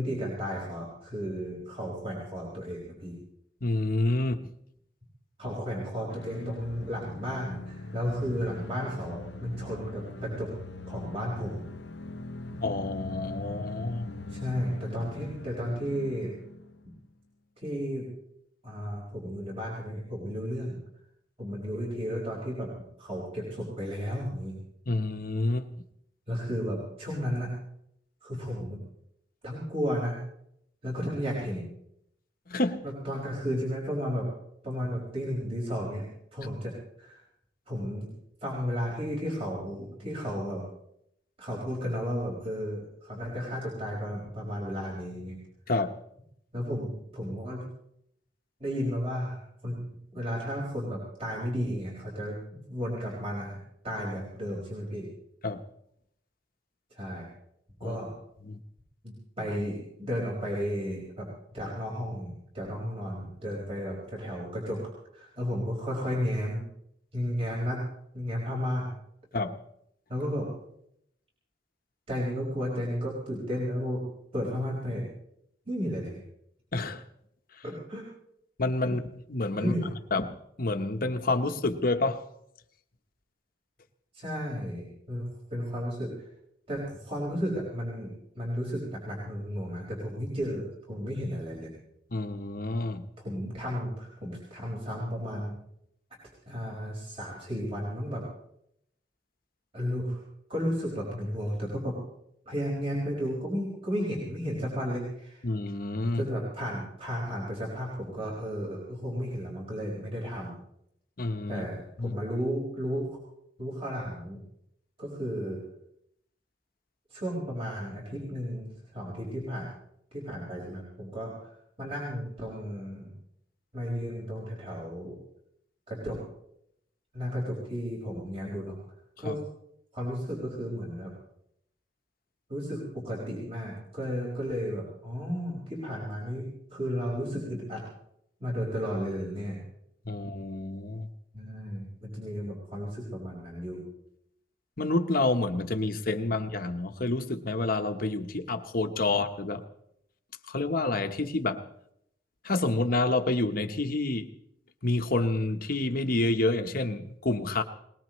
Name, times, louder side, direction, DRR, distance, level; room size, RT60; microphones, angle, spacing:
voice 1, 0.0-3.2 5.4-10.5 10.9-11.6 14.3-16.3 17.6-18.1 18.6-20.8 21.4-22.7 23.0-24.5 26.3-27.5 28.2-28.8 29.4-30.2 30.8-31.6 32.8-34.2 34.6-36.0 36.3-37.2 37.7-38.1 38.4-40.6 41.4-45.4 46.5-47.6 48.6-49.8 50.1-53.6 53.8-55.1 56.9-57.3 57.8-58.1 59.0-61.3 61.5-64.8 65.1-66.6 67.1-67.8 68.1-68.8 70.1-70.5 72.1-74.0 74.3-75.0 75.6-76.2 77.6-78.0 78.8-78.9 79.6-79.9 84.1-86.1 86.7-91.7 93.2-95.6 96.4-98.2 99.7-100.2 100.5-101.9 102.4-105.4 106.1-110.5 111.5-113.2 113.6-114.4 115.0-115.6 117.1-119.6 120.1-121.5 121.8-123.1 123.7-125.2 125.9-126.2 127.1-128.8 129.2-129.4 129.9-131.1 132.5-137.8 138.4-139.6 141.3-143.8, equal, 35° right, -4 dB, 5.2 m, -33 dB
voice 2, 3.6-4.4 12.6-14.1 24.9-25.7 32.5-32.9 45.7-45.9 55.4-55.6 57.8-58.0 58.5-58.6 69.3-69.6 76.7-77.0 78.6-79.0 79.3-79.7 80.1-82.2 92.1-93.1 105.4-106.2 111.2-111.6 112.0-112.2 129.2-129.4 140.1-141.1 144.8-149.6 150.5-151.6 152.4-154.3 154.8-157.6, left 2 dB, 55° left, 7 dB, 1.1 m, -28 dB
sound 1, 6.1-16.8, left 2 dB, 75° left, 0.8 m, -41 dB
22.0 x 20.5 x 3.1 m, 0.74 s
head